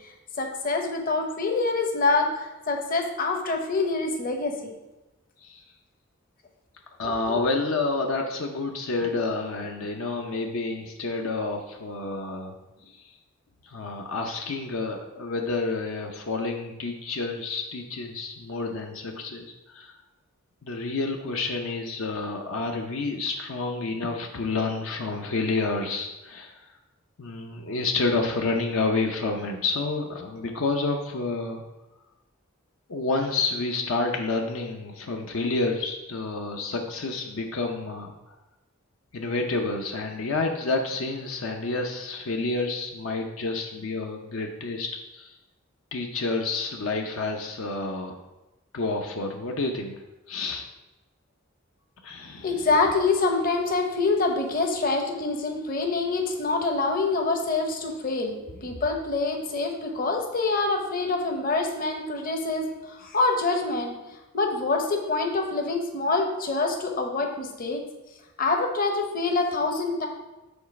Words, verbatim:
Success without failure is luck, success after failure is legacy. Uh, well, uh, that's a good said, uh, and you know, maybe instead of uh, uh, asking uh, whether uh, following teachers teaches more than success, the real question is, uh, are we strong enough to learn from failures, mm, instead of running away from it? So, uh, because of uh, once we start learning from failures, the success become uh, inevitables. And yeah, it's that sense. And yes, failures might just be a greatest teachers life has uh, to offer. What do you think? Exactly, sometimes I feel the biggest tragedy isn't failing, it's not allowing ourselves to fail. People play it safe because they are afraid of embarrassment, criticism, or judgment. But what's the point of living small just to avoid mistakes? I would rather fail a thousand times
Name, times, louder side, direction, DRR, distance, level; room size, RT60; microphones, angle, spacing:
voice 1, 0.4-4.7 7.0-7.4 52.4-63.9 64.3-67.8 68.4-70.1, left 3 dB, 40° left, 3 dB, 0.8 m, -26 dB
voice 2, 7.0-12.6 12.8-13.2 13.6-19.9 20.6-26.7 27.2-31.6 32.9-38.1 39.1-45.4 45.9-48.1 48.7-49.9 50.3-50.7 52.0-52.6, left 3 dB, 70° left, 2 dB, 0.6 m, -29 dB
5.3 x 4.0 x 5.9 m, 1.0 s
head